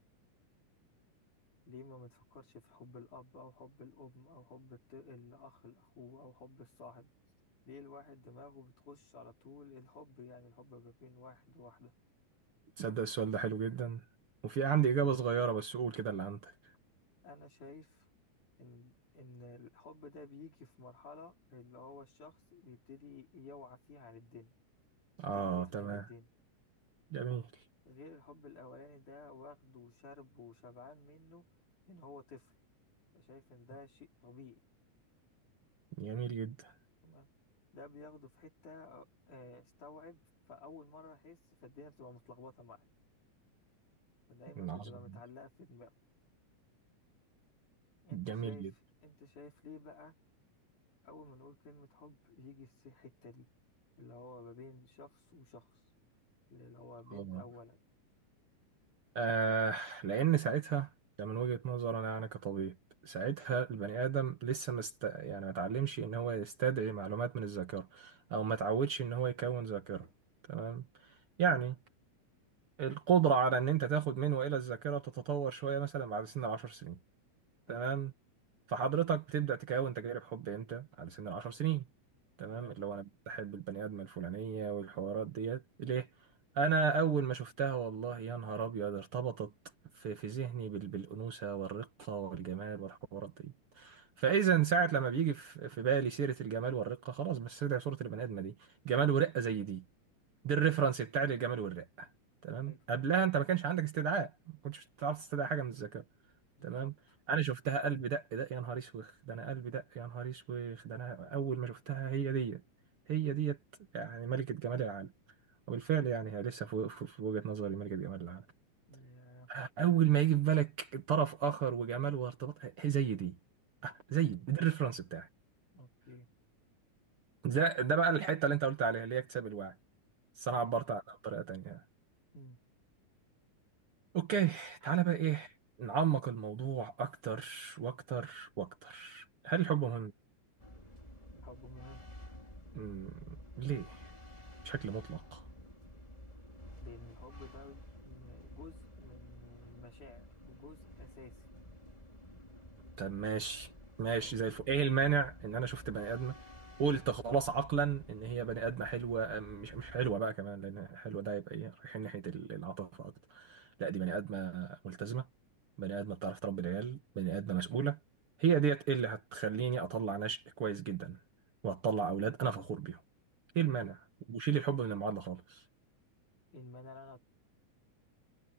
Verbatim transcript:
ليه ما بتفكرش في حب الأب أو حب الأم أو حب الت- الأخ لأخوه أو حب الصاحب؟ ليه الواحد دماغه بتخش على طول الحب، يعني الحب ما بين واحد وواحدة؟ تصدق السؤال ده حلو جدا، وفي عندي إجابة صغيرة، بس قول كده اللي عندك. أنا شايف إن إن الحب ده بيجي في مرحلة اللي هو الشخص بيبتدي يوعى فيها عن الدنيا، يبتدي آه يفهم تمام. الدنيا. جميل. غير الحب الأولاني ده واخده وشرب وشبعان منه من هو طفل، فشايف إن ده شيء طبيعي. جميل جدا. تمام. ده بياخده في حتة آه، استوعب، فأول مرة يحس فالدنيا بتبقى متلخبطة معاه، فدايما بتبقى عظيم. متعلقة في دماغه. انت جميل جدا. شايف انت شايف ليه بقى أول ما نقول كلمة حب يجي في الحتة دي اللي هو ما بين شخص وشخص، اللي هو بنت أو ولد؟ آه لأن ساعتها ده من وجهة نظر أنا، يعني كطبيب، ساعتها البني آدم لسه مست... يعني ما اتعلمش إن هو يستدعي معلومات من الذاكرة، أو ما اتعودش إن هو يكون ذاكرة. تمام. يعني القدرة على إن أنت تاخد منه وإلى الذاكرة تتطور شوية مثلا بعد سن العشر سنين. مم. تمام. فحضرتك بتبدأ تكون تجارب حب إمتى؟ على سن العشر سنين. تمام. تمام. اللي هو أنا بحب البني آدم الفلانية والحوارات ديت ليه؟ أنا أول ما شفتها والله يا نهار أبيض، ارتبطت في, في ذهني بال- بالأنوثة والرقة والجمال والحوارات دي. فإذا ساعة لما بيجي في في بالي سيرة الجمال والرقة، خلاص بس ترجع صورة البني آدمة دي، جمال ورقة زي دي، دي الريفرنس بتاعي للجمال والرقة. تمام. أيوة. قبلها أنت ما كانش عندك استدعاء، ما كنتش تعرف تستدعي حاجة من الذكاء. تمام. بالظبط. انا شفتها قلبي دق دق يا نهار اسوخ، ده انا قلبي دق يا نهار اسوخ، ده انا اول ما شفتها هي ديت، هي ديت يعني ملكة جمال العالم. وبالفعل يعني هي لسه في في- في وجهة نظري ملكة جمال العالم. يا اول ما يجي في بالك طرف اخر وجمال وارتباط، هي زي دي، آه، زي دي، دي الريفرنس بتاعي. اوكي. ده ده بقى الحته اللي انت قلت عليها اللي هي اكتساب الوعي، بس انا مم. عبرت عنها بطريقه تانية. مم. اوكي. تعالى بقى ايه، نعمق الموضوع اكتر واكتر واكتر. هل الحب مهم؟ حب مهم. مم، ليه؟ بشكل مطلق. لأن الحب ده جزء من المشاعر وجزء أساسي. طب ماشي ماشي زي الفل، ايه المانع ان انا شفت بني ادمه قلت خلاص عقلا ان هي بني ادمه حلوه، أم مش مش حلوه بقى كمان، لان حلوه ده يبقى ايه رايحين ناحيه ال- العاطفه اكتر. لا، دي بني ادمه ملتزمه، بني ادمه بتعرف تربي العيال، بني ادمه مسؤوله. هي ديت إيه اللي هتخليني اطلع نشء كويس جدا، واطلع اولاد انا فخور بيهم. ايه المانع؟ وشيل الحب من المعادله خالص. المانع إن أنا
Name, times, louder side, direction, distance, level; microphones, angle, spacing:
voice 1, 1.7-7.1 7.7-11.9 17.2-18.1 18.6-24.5 25.4-26.3 27.8-31.5 31.9-32.5 33.1-34.6 37.0-37.3 37.7-40.2 40.5-42.9 44.3-45.9 48.0-48.7 49.0-50.1 51.0-53.5 54.0-55.8 56.5-57.8 71.5-71.6 77.7-77.8 82.4-82.8 102.6-102.8 106.6-107.2 118.9-119.5 125.7-126.3 130.5-130.7 132.3-132.6 135.0-135.1 141.3-142.0 146.8-151.5 154.1-154.4 173.6-173.8 176.5-177.2, left 3 dB, 80° left, 6.2 m, -53 dB
voice 2, 12.8-14.0 14.4-16.5 25.2-26.0 27.1-27.5 36.0-36.7 44.6-44.9 48.1-48.7 57.1-57.4 59.2-60.9 61.2-62.7 63.0-70.1 70.5-70.8 71.4-71.7 72.8-77.0 77.7-78.1 78.7-81.9 82.4-86.1 86.6-89.5 90.0-98.5 98.9-99.8 100.4-102.1 102.4-106.0 106.6-106.9 107.3-112.6 113.1-113.6 113.9-115.1 115.7-118.4 119.5-123.4 123.8-125.3 127.4-129.7 130.4-131.8 134.1-135.5 135.8-140.1 142.7-144.1 144.6-145.4 153.0-153.7 154.0-156.4 156.8-165.3 165.8-168.0 168.4-171.2 171.6-173.0 173.6-174.0 174.3-175.6, right 7 dB, 50° right, 2.4 m, -34 dB
sound 1, 140.6-160.2, left 1 dB, 10° left, 5.4 m, -52 dB
omnidirectional pair, 3.5 m